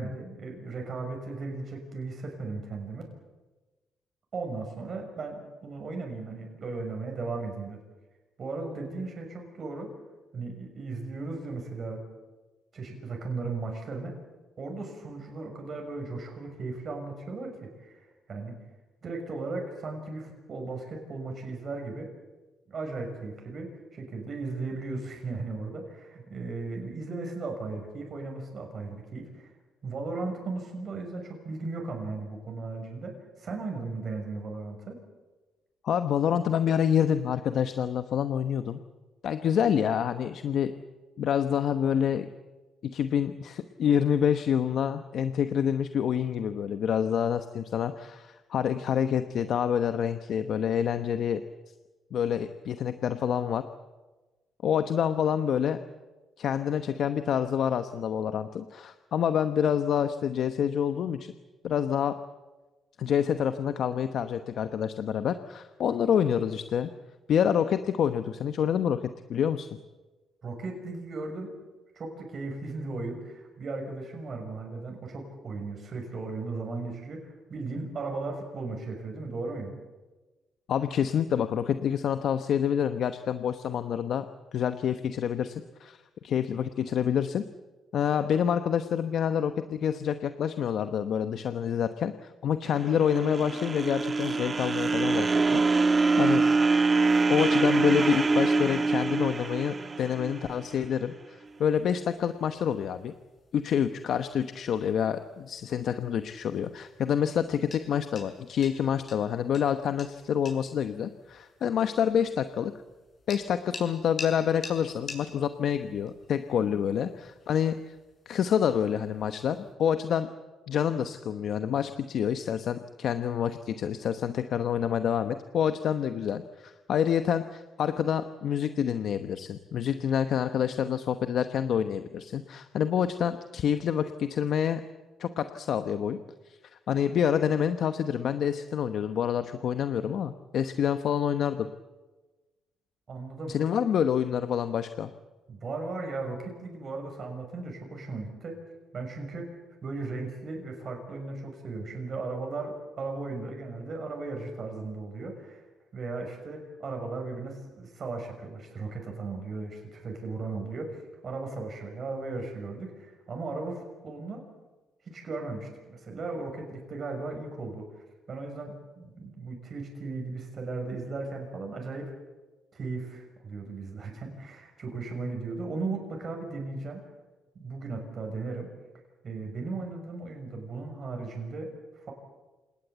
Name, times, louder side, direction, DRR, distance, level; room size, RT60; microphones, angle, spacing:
voice 1, 0.0-3.0 4.3-7.8 8.4-9.9 10.3-12.1 12.7-14.1 14.6-18.6 19.0-22.1 22.7-29.5 29.8-35.0 70.4-71.5 71.9-79.8 116.7-116.9 143.1-143.6 145.5-148.6 148.9-149.6 149.8-155.6 155.9-164.4 165.0-167.9 168.3-172.1 172.7-177.0 177.5-178.7 179.2-181.7 182.0-182.1, right 3 dB, 50° right, 2 dB, 6.3 m, -36 dB
voice 2, 35.8-38.8 39.2-40.7 41.2-42.3 42.8-51.4 52.1-53.6 54.6-55.8 56.4-61.3 61.6-62.1 63.0-66.9 67.3-69.0 69.3-69.7 80.7-84.2 84.5-87.4 87.9-95.6 95.9-96.5 97.3-103.1 103.5-112.7 113.3-117.9 118.3-120.3 120.7-134.8 135.2-136.2 136.5-136.6 136.9-141.7 143.5-145.1, left 8 dB, 65° left, 9 dB, 1.0 m, -27 dB
sound 1, 92.7-100.9, right 3 dB, 30° right, 1.5 m, -25 dB
sound 2, 101.4-119.7, left 4 dB, 45° left, 6.7 m, -49 dB
27.5 x 19.0 x 8.3 m, 1.2 s
cardioid pair, 90°, 0 cm